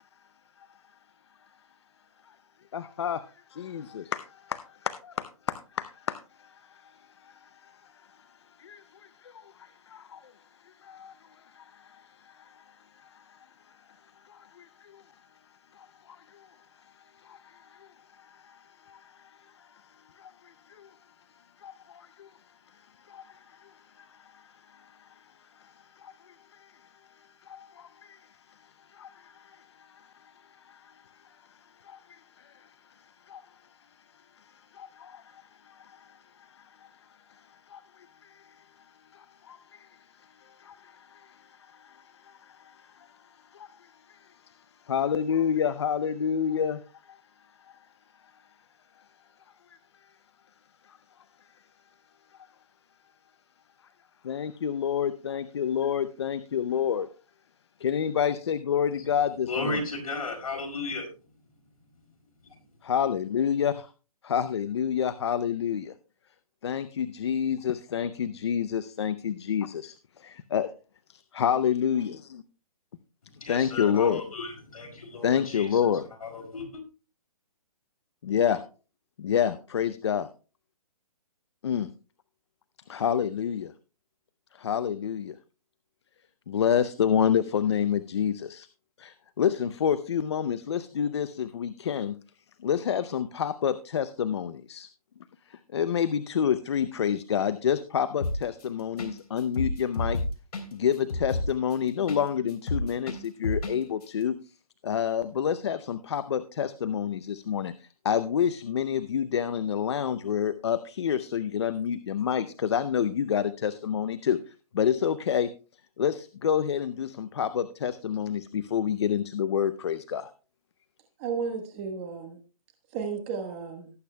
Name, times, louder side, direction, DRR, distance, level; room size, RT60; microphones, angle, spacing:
voice 1, 2.7-3.2 3.5-7.8 8.6-10.3 10.8-12.6 12.9-13.4 14.3-15.0 15.7-16.5 17.2-19.7 20.2-20.9 21.6-22.3 23.0-25.3 25.6-26.9 27.4-28.3 28.6-30.3 30.6-31.0 31.8-32.7 33.3-33.4 34.4-36.9 37.3-38.6 39.1-40.0 40.4-43.1 43.5-44.5 44.8-46.8 47.1-47.2 50.9-51.0 54.2-57.1 57.8-59.9 62.8-63.9 64.2-65.9 66.6-69.9 70.5-70.7 71.1-72.2 73.5-74.2 75.2-76.1 78.2-78.6 79.2-80.3 81.6-81.9 82.9-83.7 84.5-85.3 86.5-88.7 89.0-92.1 92.6-94.9 95.5-100.2 100.7-104.3 104.8-114.4 114.7-115.5 116.0-120.3, left 8 dB, 45° left, 13 dB, 0.6 m, -29 dB
voice 2, 59.5-61.1 73.2-75.8 76.2-76.8, left 3 dB, 70° left, 1 dB, 5.0 m, -34 dB
sound 1, 98.2-98.6 99.0-99.1 99.4-102.2 102.5-103.8 104.0-104.1, left 2 dB, 90° left, 3.6 m, -30 dB
voice 3, 121.2-122.4 122.9-123.9, right 5 dB, 20° right, 6 dB, 1.3 m, -33 dB
18.0 x 8.4 x 2.2 m, 0.35 s
hypercardioid pair, 170°, 19 cm